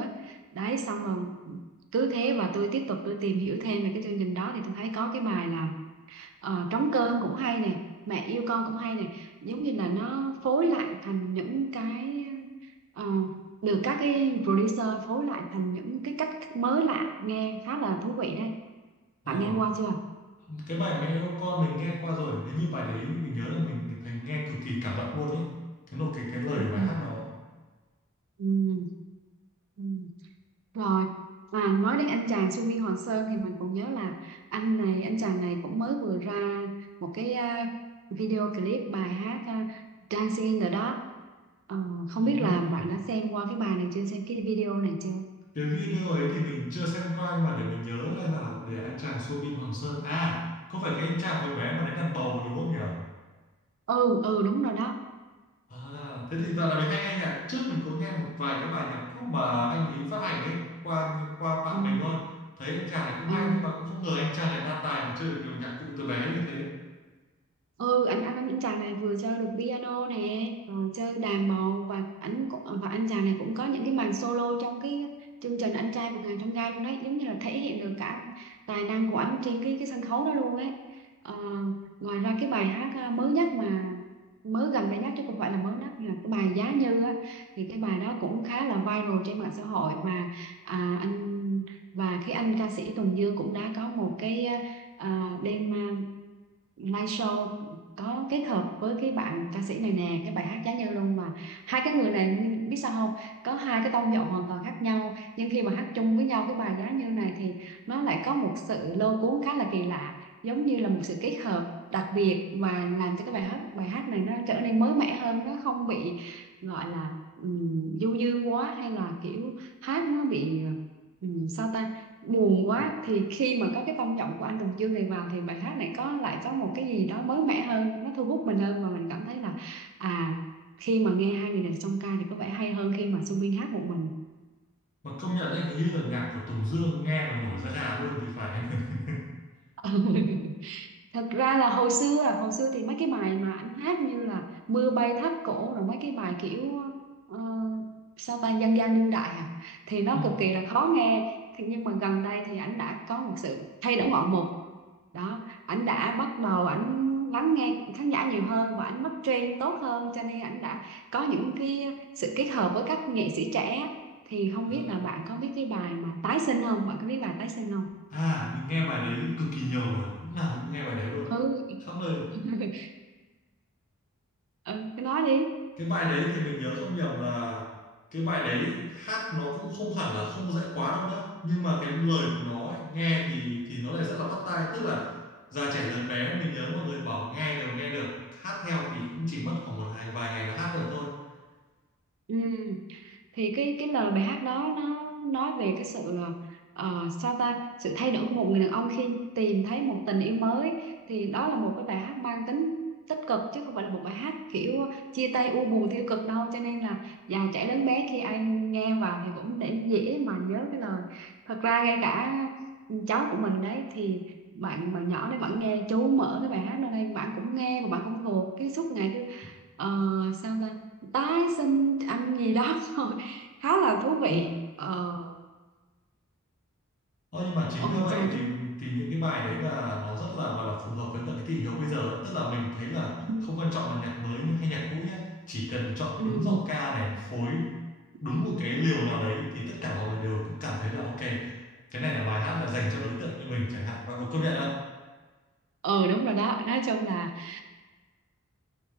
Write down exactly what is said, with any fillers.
Đấy, xong rồi cứ thế và tôi tiếp tục tôi tìm hiểu thêm về cái chương trình đó thì tôi thấy có cái bài là uh, trống cơm cũng hay này, mẹ yêu con cũng hay này, giống như là nó phối lại thành những cái uh, được các cái producer phối lại thành những cái cách mới lạ, nghe khá là thú vị đấy. Bạn nghe qua chưa? Cái bài mẹ yêu con mình nghe qua rồi, nếu như bài đấy mình nhớ là mình, mình nghe cực kỳ cảm động luôn ấy, cái một cái cái lời bài hát nó. Ừ. Ừ. Rồi, à, nói đến anh chàng Xuân Viên Hoàng Sơn thì mình cũng nhớ là anh này, anh chàng này cũng mới vừa ra một cái uh, video clip bài hát uh, Dancing in the Dark. Uh, không biết là bạn đã xem qua cái bài này chưa, xem cái video này chưa? Cái video ấy thì mình chưa xem qua, nhưng mà để mình nhớ là, là để anh chàng Xuân Viên Hoàng Sơn. À, không phải cái anh chàng hồi bé mà đánh đàn bầu đúng không nhỉ? Ừ, ừ đúng rồi đó. À, thế thì giờ là mình hay nghe nhạc. Trước mình có nghe một vài cái bài nhạc khúc mà anh ấy phát hành ấy qua qua bạn ừ. mình thôi. Thấy anh chàng này cũng hay, nhưng mà cũng không ngờ anh chàng này đa tài mà chơi được nhiều nhạc cụ từ bé như thế. Ừ, anh anh anh chàng này vừa chơi được piano nè, rồi chơi đàn bầu, và anh và anh chàng này cũng có những cái màn solo trong cái chương trình Anh Trai Vượt Ngàn Chông Gai luôn đấy, giống như là thể hiện được cả tài năng của anh trên cái cái sân khấu đó luôn ấy. À, ngoài ra cái bài hát mới nhất mà mới gần đây nhất chứ không phải là mới nhất, là cái bài Giá Như á, thì cái bài đó cũng khá là viral trên mạng xã hội, và à, anh và cái anh ca sĩ Tùng Dương cũng đã có một cái à, đêm uh, live show có kết hợp với cái bạn ca sĩ này nè, cái bài hát Giá Như luôn. Mà hai cái người này biết sao không, có hai cái tông giọng hoàn toàn khác nhau, nhưng khi mà hát chung với nhau cái bài Giá Như này thì nó lại có một sự lôi cuốn khá là kỳ lạ, giống như là một sự kết hợp đặc biệt và làm cho cái bài hát bài hát này nó trở nên mới mẻ hơn, nó không bị gọi là um, du dương quá, hay là kiểu hát nó bị um, sao ta buồn quá. Thì khi mà có cái tông giọng của anh Tùng Dương này vào thì bài hát này có lại có một cái gì đó mới mẻ hơn, nó thu hút mình hơn, và mình cảm thấy là à khi mà nghe hai người này song ca thì có vẻ hay hơn khi mà Xuân Viên hát một mình. Mà công nhận đấy, như là nhạc của Tùng Dương nghe mà nổi da gà luôn thì phải. Thật ra là hồi xưa hồi xưa thì mấy cái bài mà anh hát như là Mưa Bay Tháp Cổ, rồi mấy cái bài kiểu uh, sao ta dân gian đương đại à, thì nó cực kỳ là khó nghe. Thì nhưng mà gần đây thì anh đã có một sự thay đổi ngoạn mục đó, anh đã bắt đầu anh lắng nghe khán giả nhiều hơn và anh bắt trend tốt hơn, cho nên anh đã có những cái sự kết hợp với các nghệ sĩ trẻ. Thì không biết là bạn có biết cái bài mà Tái Sinh không? Bạn có biết bài Tái Sinh không? À, mình nghe bài đấy cực kỳ nhiều rồi, nào cũng nghe bài đấy luôn. Ừ. Khắp nơi. Ừ, cái nói đi. Cái bài đấy thì mình nhớ không nhầm là cái bài đấy hát nó cũng không hẳn là không dễ quá đâu nhá, nhưng mà cái lời của nó nghe thì thì nó lại rất là bắt tai, tức là già trẻ lớn bé mình nhớ mọi người bảo nghe đều nghe được, hát theo thì cũng chỉ mất khoảng một hai vài ngày là hát được thôi. Ừ. Thì cái cái lời bài hát đó nó nói về cái sự là uh, sao ta sự thay đổi của một người đàn ông khi tìm thấy một tình yêu mới, thì đó là một cái bài hát mang tính tích cực chứ không phải là một bài hát kiểu chia tay u buồn tiêu cực đâu, cho nên là già trẻ lớn bé khi anh nghe vào thì cũng để dễ mà nhớ cái lời. Thật ra ngay cả cháu của mình đấy, thì bạn bạn nhỏ đấy vẫn nghe chú mở cái bài hát đó đây, bạn cũng nghe mà bạn cũng thuộc cái suốt ngày cứ uh, sao ta tái sinh anh gì đó thôi, khá là thú vị. Ờ Ờ, nhưng mà chính vì vậy thì, thì những cái bài đấy là nó rất là gọi là phù hợp với cả cái thị hiếu bây giờ, tức là mình thấy là không quan trọng là nhạc mới hay nhạc cũ nhé, chỉ cần chọn đúng giọng ca này, phối đúng một cái liều nào đấy thì tất cả mọi người đều cũng cảm thấy là ok, cái này là bài hát là dành cho đối tượng như mình chẳng hạn, và có công nhận không? Ừ đúng rồi đó, nói chung là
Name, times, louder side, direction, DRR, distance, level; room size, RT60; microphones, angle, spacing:
voice 1, 0.0-1.6 1.9-5.7 6.1-7.8 8.1-12.5 13.0-18.5 19.3-20.0 26.8-27.0 28.4-28.9 29.8-30.1 30.7-31.1 31.5-36.7 37.0-37.7 38.1-39.8 40.1-41.0 41.7-45.2 53.9-54.9 61.7-62.1 63.3-63.7 67.8-75.1 75.4-80.7 81.2-84.0 84.4-96.1 96.8-110.1 110.4-120.8 121.2-130.4 130.8-134.1 139.8-140.9 141.1-147.0 147.3-147.9 148.2-154.5 155.1-163.9 164.3-167.9 171.3-171.8 172.3-172.9 174.7-175.5 192.3-196.3 196.8-202.7 203.1-212.5 212.9-214.2 214.6-224.5 224.8-225.3 227.8-228.5 233.3-233.4 236.2-236.6 238.5-238.6 245.8-247.6, right 4 dB, 70° right, 7 dB, 0.3 m, -29 dB
voice 2, 19.2-19.6 20.5-25.6 25.9-27.3 42.2-42.8 45.5-53.0 55.7-62.2 62.6-66.7 135.0-139.2 150.1-150.3 164.7-164.8 168.1-171.3 171.9-172.3 175.8-177.7 178.1-185.1 185.5-191.1 224.3-224.5 227.3-237.7 238.2-241.5 241.9-244.8, left 1 dB, 40° left, -3 dB, 0.8 m, -31 dB
3.3 x 3.2 x 3.1 m, 1.2 s
head